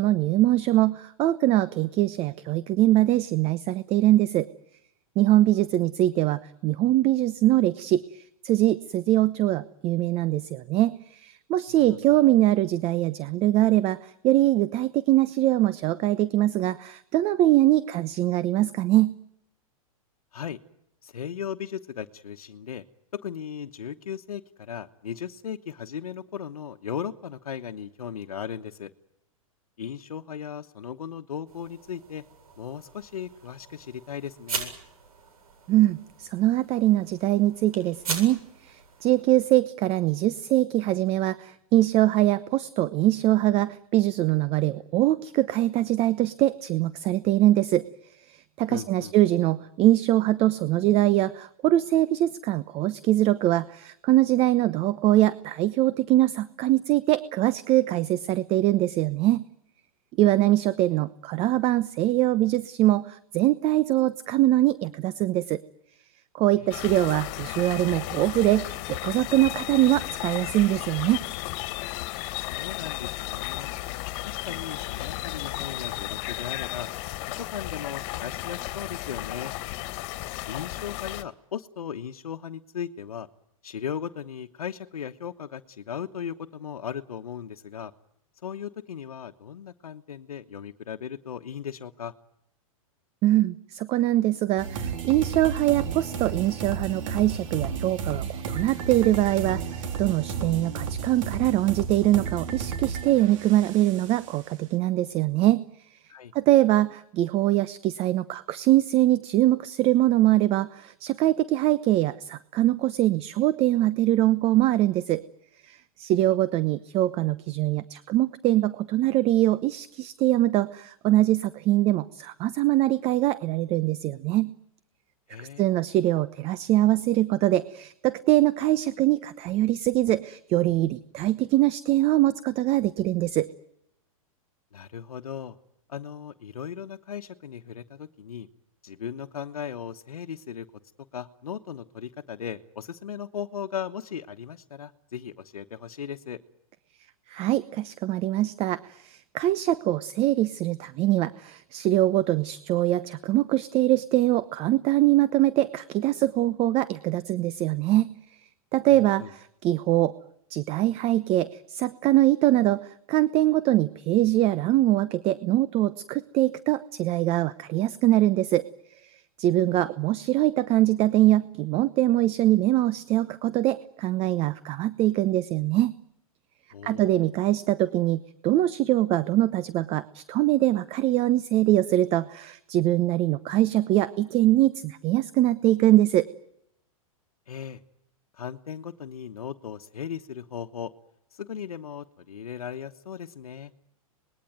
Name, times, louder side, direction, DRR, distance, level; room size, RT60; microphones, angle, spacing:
voice 1, 0.0-4.5 5.2-19.1 35.7-47.8 48.3-59.4 60.2-65.6 66.3-71.2 93.2-105.6 106.3-115.2 115.6-124.5 125.4-133.5 147.3-158.1 158.7-160.1 160.5-168.6 169.0-175.9 176.8-186.3, right 15 dB, 35° right, 16 dB, 0.9 m, -23 dB
voice 2, 11.8-12.3 20.3-20.6 21.0-22.8 23.1-28.9 29.8-32.2 32.6-34.7 48.7-49.1 66.6-66.9 72.4-73.7 74.2-76.9 77.3-79.5 80.5-83.3 83.6-87.9 88.4-92.1 106.1-106.3 125.3-125.7 134.7-135.6 135.9-138.5 138.8-140.7 141.1-146.4 158.9-159.3 176.7-177.2 187.5-187.8 188.3-190.9 191.3-193.7, left 8 dB, 85° left, 5 dB, 1.2 m, -37 dB
sound 1, 31.5-39.2, right 5 dB, 80° right, 8.0 m, -40 dB
sound 2, 66.7-81.2, left 18 dB, 45° left, 2.0 m, -34 dB
sound 3, 94.6-104.5, right 6 dB, 60° right, 4.1 m, -33 dB
26.0 x 20.5 x 9.4 m, 0.78 s
hypercardioid pair, 125°, 18 cm